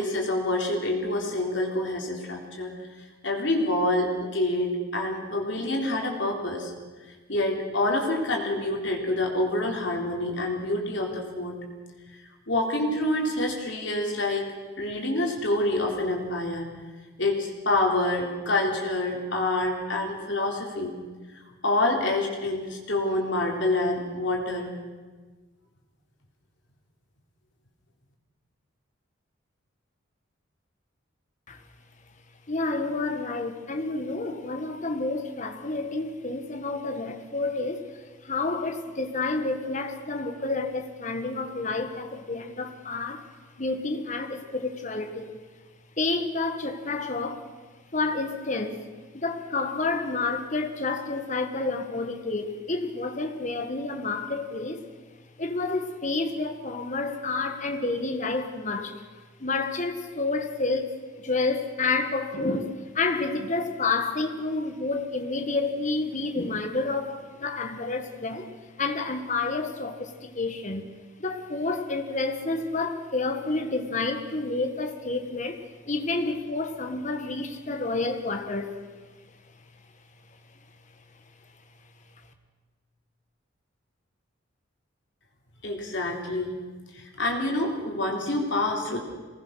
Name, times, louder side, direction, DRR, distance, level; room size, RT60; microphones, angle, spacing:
voice 1, 0.0-2.7 3.2-6.7 7.3-11.6 12.5-14.4 14.8-16.7 17.2-20.9 21.6-24.7 85.6-86.5 86.9-89.0, left 1 dB, 65° left, 0 dB, 3.8 m, -27 dB
voice 2, 32.5-45.4 46.0-47.4 47.9-48.8 49.1-54.9 55.4-59.0 59.4-68.5 68.8-70.9 71.2-78.8, left 3 dB, 35° left, 5 dB, 1.7 m, -29 dB
23.5 x 19.0 x 6.5 m, 1.4 s
head